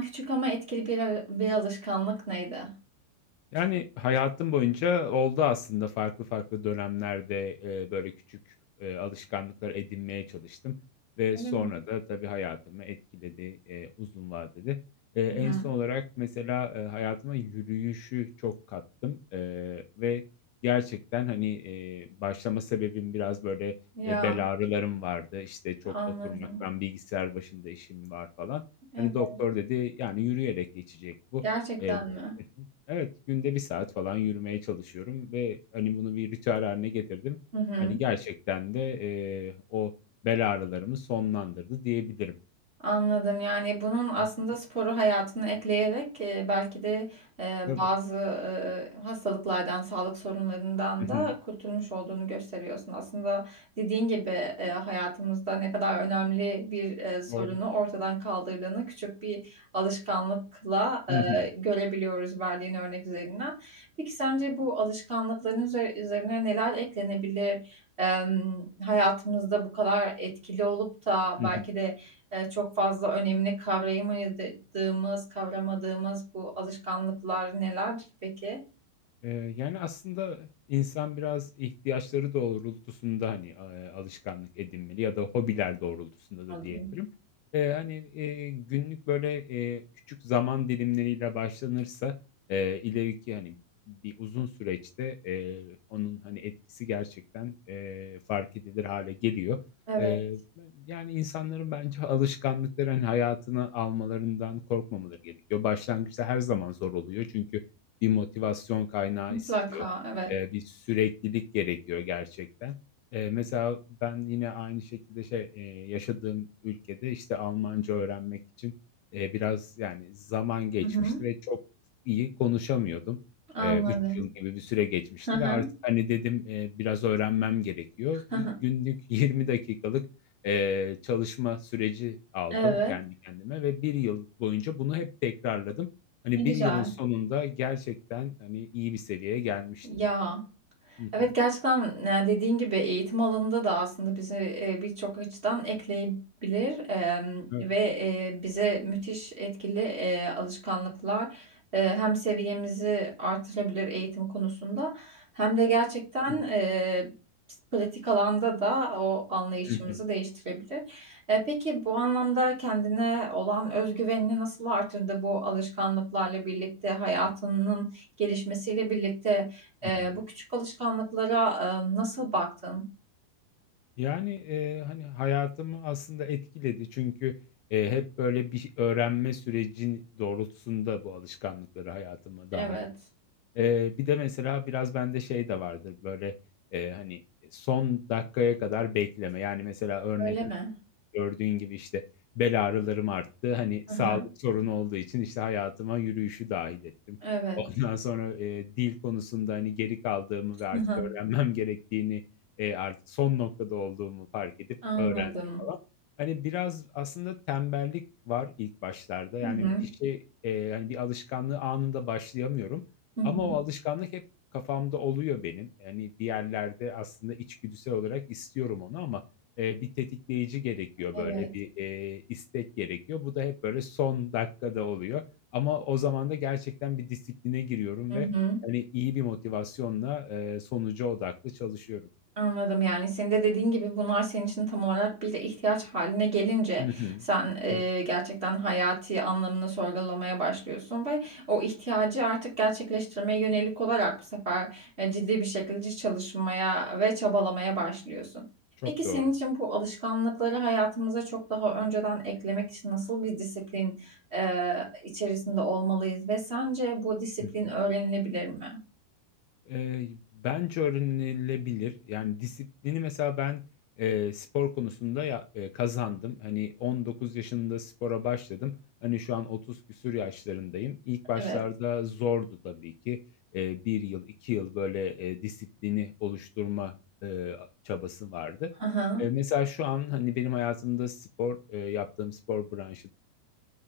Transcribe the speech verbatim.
Küçük ama etkili bir bir alışkanlık neydi? Yani, hayatım boyunca oldu aslında farklı farklı dönemlerde, eee, böyle küçük, eee, alışkanlıklar edinmeye çalıştım ve Öyle mi? sonra da tabii hayatımı etkiledi, eee, uzun vadede. Eee, Hı en hı. son olarak mesela, eee, hayatıma yürüyüşü çok kattım, eee, ve gerçekten, hani, eee, başlama sebebim biraz böyle, eee, Ya, bel ağrılarım vardı. İşte, çok anladım. oturmaktan, bilgisayar başında işim var falan. Hani, Evet, doktor dedi, yani, "Yürüyerek geçecek bu." Eee gerçekten mi? Evet, günde bir saat falan yürümeye çalışıyorum ve, hani, bunu bir ritüel hâline getirdim. Hı Hani, hı. gerçekten de, eee, o bel ağrılarımı sonlandırdı diyebilirim. Anladım. Yani, bunun aslında sporu hayatına ekleyerek, eee, belki de, eee, Tabii. bazı, eee, hastalıklardan, sağlık sorunlarından Hı hı. da kurtulmuş olduğunu gösteriyorsun. Aslında dediğin gibi, eee, hayatımızda ne kadar önemli bir, eee, Doğru. sorunu ortadan kaldırdığını küçük bir alışkanlıkla, Hı hı. eee, görebiliyoruz verdiğin örnek üzerinden. Peki sence bu alışkanlıkların üze üzerine neler eklenebilir? Emm, hayatımızda bu kadar etkili olup da Hı hı. belki de Eee, çok fazla önemini kavrayamadığımız, kavramadığımız bu alışkanlıklar neler peki? Eee, yani, aslında insan biraz ihtiyaçları doğrultusunda, hani, eee, alışkanlık edinmeli ya da hobiler doğrultusunda da Anladım. diyebilirim. Eee, hani, eee, günlük, böyle, eee, küçük zaman dilimleriyle başlanırsa, eee, ileriki, hani, bir uzun süreçte, eee, onun, hani, etkisi gerçekten, eee, fark edilir hâle geliyor. Eee, Evet, yani, insanların bence alışkanlıkları, hani, hayatına almalarından korkmamaları gerekiyor. Başlangıçta her zaman zor oluyor çünkü bir motivasyon kaynağı istiyor. mutlaka, evet. Eee, bir süreklilik gerekiyor gerçekten. Eee, mesela ben yine aynı şekilde şey, eee, yaşadığım ülkede, işte, Almanca öğrenmek için, eee, biraz, yani, zaman Hı geçmişti hı. ve çok iyi konuşamıyordum. Eee, üç yıl Anladım. gibi bir süre Hı geçmişti ve hı. artık, hani, dedim, eee, biraz öğrenmem gerekiyor. Hı Bir hı. günlük yirmi dakikalık, eee, çalışma süreci aldım Evet, kendi kendime ve bir yıl boyunca bunu hep tekrarladım. ne Hani, bir yılın güzel. sonunda gerçekten, hani, iyi bir seviyeye gelmiştim. Ya. Hı hı. Evet, gerçekten, yani, dediğin gibi eğitim alanında da aslında bize, eee, birçok açıdan ekleyebilir, emm, Evet. ve, eee, bize müthiş etkili, eee, alışkanlıklar, eee, hem seviyemizi artırabilir eğitim konusunda hem de gerçekten, Evet. eee, pratik alanda da o Hı hı. anlayışımızı değiştirebilir. Eee, peki bu anlamda kendine olan öz güvenini nasıl artırdı bu alışkanlıklarla birlikte hayatının gelişmesiyle birlikte? Hı Eee, hı. bu küçük alışkanlıklara, eee, nasıl baktın? Yani, eee, hani, hayatımı aslında etkiledi çünkü, eee, hep böyle bir öğrenme sürecin doğrultusunda bu alışkanlıkları hayatıma dâhil. Evet. Eee, bir de mesela biraz bende şey de vardır, böyle, eee, hani, son dakikaya kadar bekleme. Yani, mesela örnek Öyle mi? gördüğün gibi, işte, bel ağrılarım arttı. Hani, Hı hı. sağlık sorunu olduğu için, işte, hayatıma yürüyüşü dâhil ettim. Evet. Ondan sonra, eee, dil konusunda, hani, geri kaldığımı ve Hı artık hı. öğrenmem gerektiğini, eee, artık son noktada olduğumu fark edip öğrendim falan. Anladım. Hani, biraz aslında tembellik var ilk başlarda. Hı Yani, bir hı. şey, eee, hani, bir alışkanlığı anında başlayamıyorum Hı ama o hı. alışkanlık hep kafamda oluyor benim. Yani, bir yerlerde aslında içgüdüsel olarak istiyorum onu ama Eee, bir tetikleyici gerekiyor, böyle, Evet. bir, eee, istek gerekiyor. Bu da hep, böyle, son dakikada oluyor ama o zaman da gerçekten bir disipline giriyorum Hı ve, hı. hani, iyi bir motivasyonla, eee, sonuca odaklı çalışıyorum. Anladım. Yani, senin de dediğin gibi bunlar senin için tam olarak bir de ihtiyaç hâline Hı gelince hı. sen, Evet. eee, gerçekten hayati anlamını sorgulamaya başlıyorsun ve o ihtiyacı artık gerçekleştirmeye yönelik olarak bu sefer, eee, ciddi bir şekilde çalışmaya ve çabalamaya başlıyorsun. Peki Çok senin doğru. için bu alışkanlıkları hayatımıza çok daha önceden eklemek için nasıl bir disiplin, eee, içerisinde olmalıyız ve sence bu Hı disiplin hı. öğrenilebilir mi? Eee, bence öğrenilebilir. Yani, disiplini mesela ben, eee, spor konusunda ya eee, kazandım. Hani, on dokuz yaşında spora başladım. Hani, şu an otuz küsur yaşlarındayım. İlk Evet. başlarda zordu tabii ki. Eee, bir yıl, iki yıl böyle, eee, disiplini oluşturma, eee, çabası vardı. Hı Eee, hı. mesela şu an, hani, benim hayatımda spor, eee, yaptığım spor branşı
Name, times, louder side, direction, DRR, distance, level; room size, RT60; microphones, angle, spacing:
voice 1, 0.0-2.7 11.4-11.7 15.3-15.6 24.0-24.4 25.8-26.6 28.9-29.3 31.4-32.3 37.5-38.0 42.8-51.3 51.6-78.6 86.5-86.9 99.9-100.2 109.3-110.3 120.8-121.2 123.5-124.2 125.3-125.7 128.3-128.5 132.5-133.0 136.3-136.9 139.8-140.4 140.9-157.1 157.7-172.8 182.5-182.9 190.2-190.7 193.9-194.2 197.2-197.6 200.7-201.1 204.8-205.6 209.4-209.8 213.2-213.6 221.1-221.5 228.1-228.6 232.4-248.4 248.8-258.8 271.4-271.6 278.8-279.2, right 3 dB, 55° right, -3 dB, 0.7 m, -29 dB
voice 2, 3.5-8.4 8.8-10.8 11.2-14.8 15.2-20.2 20.6-23.7 24.0-28.6 29.0-31.4 31.8-32.0 32.6-37.4 37.8-39.9 40.2-42.4 44.2-44.3 47.7-47.8 51.0-51.3 57.3-57.6 61.1-61.5 71.4-71.6 79.2-87.1 87.5-89.8 90.1-92.1 92.5-93.6 93.9-99.6 100.0-107.6 108.0-109.9 110.3-112.7 113.1-118.7 119.1-121.6 122.1-123.2 123.6-130.0 130.4-135.9 136.2-139.9 141.0-141.1 147.5-147.7 156.3-156.4 159.7-160.0 170.0-170.2 174.0-177.4 177.7-182.8 183.6-186.3 186.7-187.2 187.5-190.4 191.1-192.0 192.4-197.2 197.6-202.2 202.6-204.5 205.0-205.3 205.6-205.8 206.2-209.7 210.0-212.8 213.2-214.2 214.5-217.4 217.6-219.2 219.6-225.2 225.5-228.3 228.6-232.0 236.8-237.2 237.7-237.8 248.8-249.2 257.4-257.5 259.7-263.6 264.0-268.7 269.0-273.2 273.5-276.9 277.2-278.7 279.2-283.1, left 10 dB, 80° left, 8 dB, 2.4 m, -31 dB
5.6 x 4.9 x 6.4 m, 0.30 s
omnidirectional pair, 4.7 m